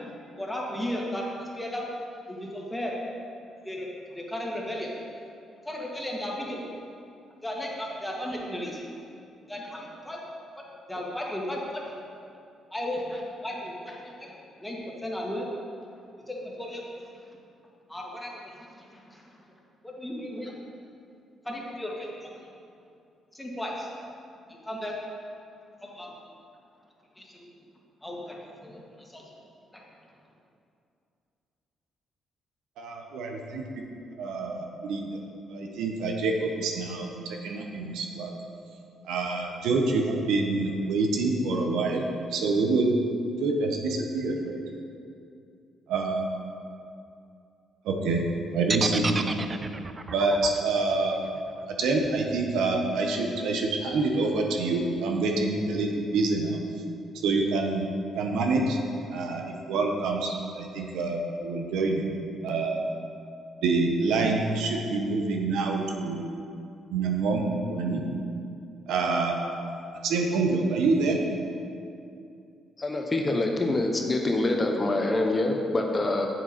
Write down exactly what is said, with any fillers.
For up to a year that S P L M will be compared to the, to the current rebellion. Current rebellion, they are vigilant. They are not, they are not nationalists. They are coming to fight, but they are fighting in private party. I O is fighting in private party. ninety percent are Nuer. The state control areas are one hundred percent Nuer. What do you mean here? Can you do your job properly? Think twice and come back to proper explanation how we can go forward in the South Sudan. Uh, well, thank you, uh, leader. I think uh, Jacob is now taken up in his work. Uh, George, you have been waiting for a while, so we will. George has disappeared, right? Uh, okay, I don't see him. But uh, Atem, I think uh, I should I should hand it over to you. I'm getting a little busy now, so you can can manage. Uh, if world comes, I think uh, we will join you. Uh, the line should be moving now to Nyamong Wani. Uh, Same are you there? Ana fiha, like, it's getting late at my end here, but uh,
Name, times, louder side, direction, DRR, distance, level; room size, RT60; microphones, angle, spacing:
voice 1, 0.4-1.2 1.6-1.9 2.3-3.0 3.6-4.9 5.6-6.6 7.4-8.8 9.5-10.2 10.9-12.1 12.7-14.3 14.6-15.5 16.3-16.8 17.9-18.3 18.6-19.2 19.8-20.5 21.4-22.1 23.3-23.9 24.7-24.9 25.8-26.1 27.2-27.3 28.0-28.8 29.1-29.2 29.7-29.8, left 1 dB, 5° left, -3 dB, 1.7 m, -35 dB
voice 2, 32.8-33.6 34.2-35.2 35.5-38.3 39.0-43.0 43.4-44.6 45.9-46.3 47.8-48.2 48.5-49.5 50.1-51.2 51.8-56.6 57.2-57.9 58.1-58.8 59.1-62.1 62.4-62.9 63.6-66.4 66.9-68.0 68.9-69.3 70.0-71.2, right 3 dB, 85° right, 2 dB, 0.9 m, -27 dB
sound 1, 48.7-52.7, right 4 dB, 30° right, 0.4 m, -32 dB
voice 3, 72.8-76.3, left 2 dB, 25° left, 2 dB, 0.9 m, -25 dB
8.1 x 7.2 x 4.3 m, 2.5 s
cardioid pair, 90°, 0 cm